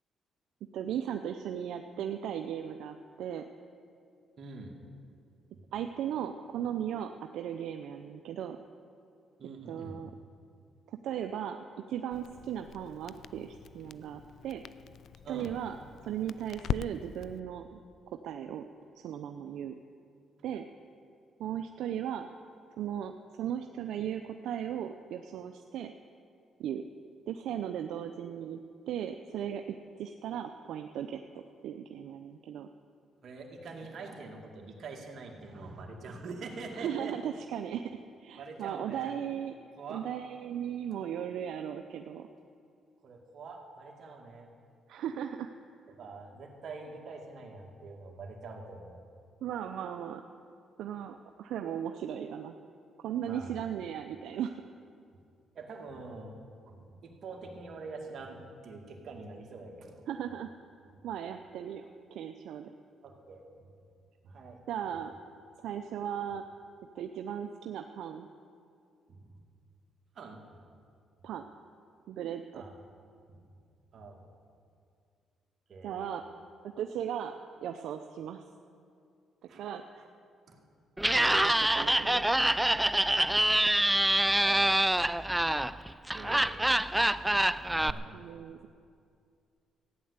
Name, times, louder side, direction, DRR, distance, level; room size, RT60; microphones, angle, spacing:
voice 1, 0.7-3.4 5.7-8.6 9.7-10.1 10.9-11.6 11.9-14.6 15.3-15.8 16.1-17.8 18.1-18.6 18.9-19.8 20.4-20.7 21.4-22.3 22.8-25.9 26.6-26.8 27.3-28.6 28.9-29.6 30.0-32.7 36.7-39.5 39.9-42.3 44.9-45.5 49.4-50.2 50.8-52.5 53.0-54.7 60.1-60.5 61.0-61.8 62.1-62.7 64.7-65.1 65.6-66.4 66.9-68.3 71.2-71.4 72.1-72.6 75.8-76.2 76.8-77.4 77.6-78.4 79.6-80.1 81.1-82.2 88.1-88.8, right 9 dB, 80° right, 6 dB, 0.6 m, -37 dB
voice 2, 4.4-4.8 5.5-5.6 9.4-10.0 15.2-15.5 33.2-37.2 38.4-39.2 39.8-40.0 43.0-44.5 45.9-49.0 53.2-53.7 55.5-60.1 60.9-61.0 63.0-63.7 64.2-64.6 69.1-69.3 70.1-70.4 72.5-72.7 73.3-73.5 73.9-74.2 75.7-76.1 79.5-79.6 80.5-80.6 84.4-84.7 86.1-86.6 87.8-88.1, right 3 dB, 55° right, 1 dB, 2.3 m, -45 dB
Crackle, 12.1-17.4, left 9 dB, 65° left, 0.3 m, -41 dB
Laughter, 81.0-87.9, right 1 dB, 10° right, 0.4 m, -26 dB
14.5 x 9.6 x 8.1 m, 2.4 s
cardioid pair, 90°, 0 cm